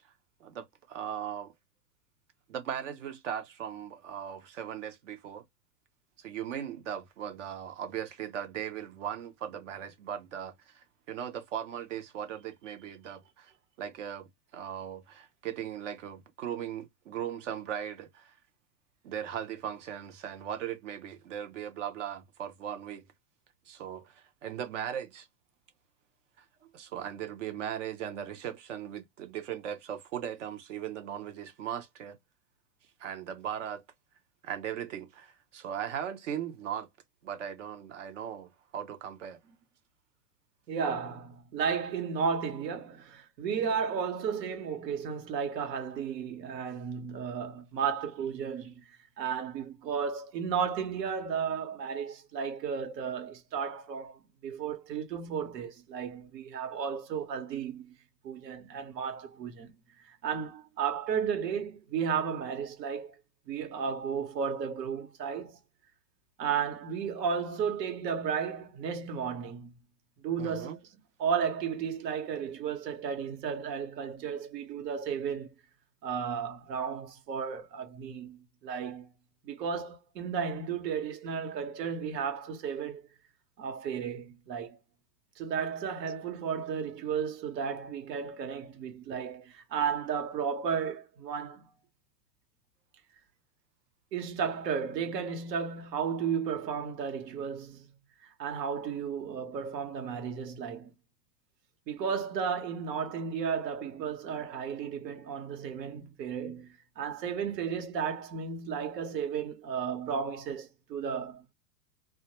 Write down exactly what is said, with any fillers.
The uh, the marriage will start from uh, seven days before. So you mean the for the obviously the day will one for the marriage, but the you know the formalities, whatever it may be, the like uh, uh, getting like a grooming groom some bride, their healthy functions and whatever it may be, there will be a blah blah for one week. So in the marriage, so and there will be a marriage and the reception with the different types of food items. Even the non-veg is must here, and the barat and everything. So I haven't seen North, but I don't. I know how to compare. Yeah, like in North India, we are also same occasions like a haldi and uh, Matra Pujan, and because in North India the marriage like uh, the start from before three to four days. Like we have also haldi pujan and Matra Pujan, and after the day we have a marriage like we uh, go for the groom sides, and we also take the bride next morning, do the Mm-hmm. s- all activities like a rituals and traditions and cultures. We do the seven uh, rounds for agni, like because in the Hindu traditional culture we have to seven uh, fere, like so that's uh, helpful for the rituals so that we can connect with like, and the proper one instructor, they can instruct how do you perform the rituals and how do you uh, perform the marriages, like because the in North India the peoples are highly depend on the seven fairy, and seven fairies that means like a seven uh, promises to the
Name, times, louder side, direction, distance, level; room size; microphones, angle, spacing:
voice 1, 0.4-1.5 2.5-5.4 6.2-13.5 13.8-18.4 19.0-23.0 23.7-25.3 26.4-32.2 33.0-33.8 34.4-36.9 37.2-39.4 70.4-70.8, right 9 dB, 50° right, 0.6 m, -38 dB
voice 2, 40.7-48.9 49.2-58.0 58.2-59.7 60.1-63.1 63.5-65.6 66.4-69.7 70.2-70.8 71.2-75.5 76.0-79.1 79.4-83.1 83.6-84.8 85.4-91.7 94.1-97.9 98.4-100.9 101.9-111.5, right 7 dB, 80° right, 1.0 m, -34 dB
2.2 x 2.0 x 2.9 m
supercardioid pair, 175°, 49 cm